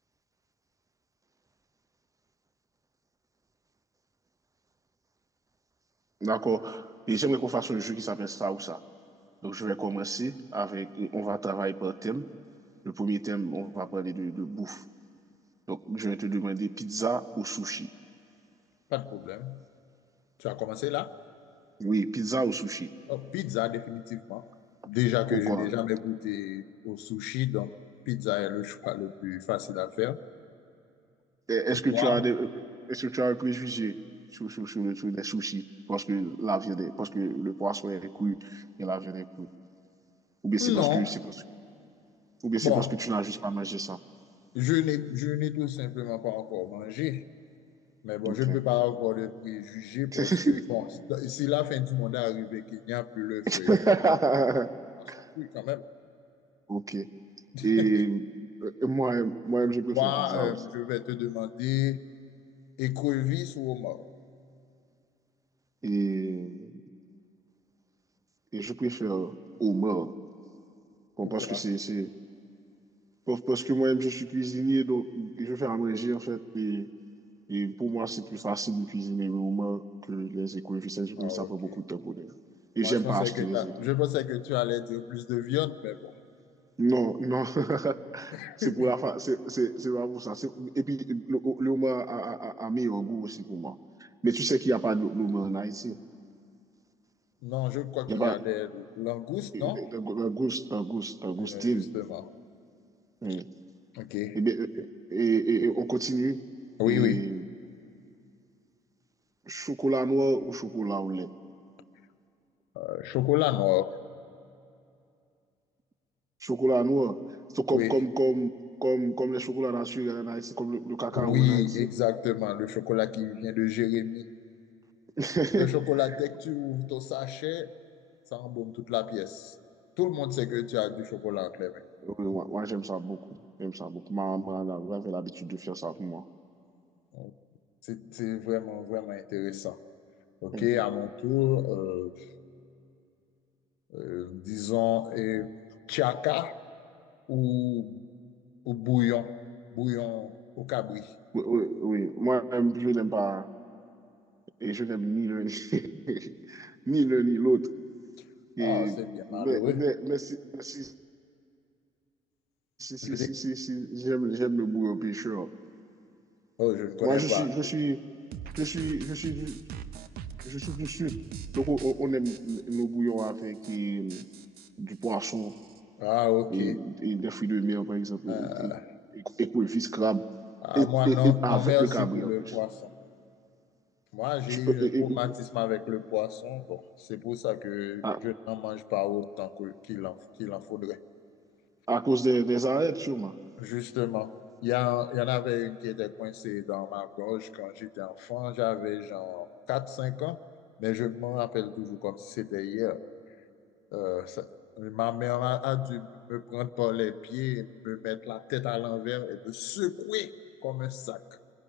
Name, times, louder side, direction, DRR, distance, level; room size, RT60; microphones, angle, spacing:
voice 1, 6.2-8.8 9.4-12.3 12.8-14.8 15.7-17.9 21.8-22.9 25.3-25.7 31.5-32.5 32.9-34.0 34.3-39.5 40.4-41.2 42.4-44.0 48.2-48.6 50.1-50.6 53.5-54.7 55.1-55.3 56.7-57.1 57.6-58.3 58.6-60.6 65.8-66.7 68.5-70.1 71.2-72.1 73.3-76.9 77.5-82.3 82.8-83.7 86.8-93.7 94.2-96.0 98.1-98.4 99.5-101.9 103.2-103.5 104.3-106.4 106.9-107.4 109.5-111.3 116.4-117.2 117.5-118.5 118.8-121.9 125.2-125.7 132.0-133.2 133.6-136.2 140.5-140.8 151.3-153.5 154.6-157.7 158.6-159.0 159.3-160.9 162.8-165.5 167.0-168.0 168.6-169.6 170.4-171.2 171.6-174.2 174.8-175.5 176.5-178.7 179.1-180.2 180.7-182.6 184.5-185.3 188.0-188.2 191.9-193.3, right 3 dB, 20° right, 15 dB, 0.9 m, -29 dB
voice 2, 18.9-19.6 20.4-21.1 23.1-24.5 24.9-27.7 28.1-30.2 31.9-32.2 40.6-41.1 42.6-43.0 44.5-47.2 48.0-53.7 55.4-55.8 57.5-58.0 59.6-62.0 62.8-64.1 71.2-71.6 81.2-81.8 82.8-86.1 88.3-88.9 97.4-99.9 101.4-102.3 103.9-104.4 106.8-107.3 112.8-113.9 117.7-118.0 121.1-124.2 125.6-127.7 128.3-129.5 130.0-131.8 137.1-137.3 137.9-139.8 140.4-142.1 143.9-145.5 145.9-146.5 147.3-148.1 148.7-149.4 149.7-151.1 158.6-159.8 163.0-163.3 166.6-167.5 176.0-176.8 178.3-178.9 180.6-182.8 184.1-191.0 193.6-194.3 194.6-200.4 200.8-203.0 203.9-204.5 204.8-210.3 210.6-211.2, left 16 dB, 60° left, 15 dB, 0.6 m, -30 dB
sound 1, 168.3-171.9 172.3-172.8 173.2-173.3 173.5-173.8 174.1-175.8, right 8 dB, 55° right, 0.9 m, -41 dB
25.5 x 23.0 x 9.9 m, 2.6 s
figure-of-eight pair, 50°, 18 cm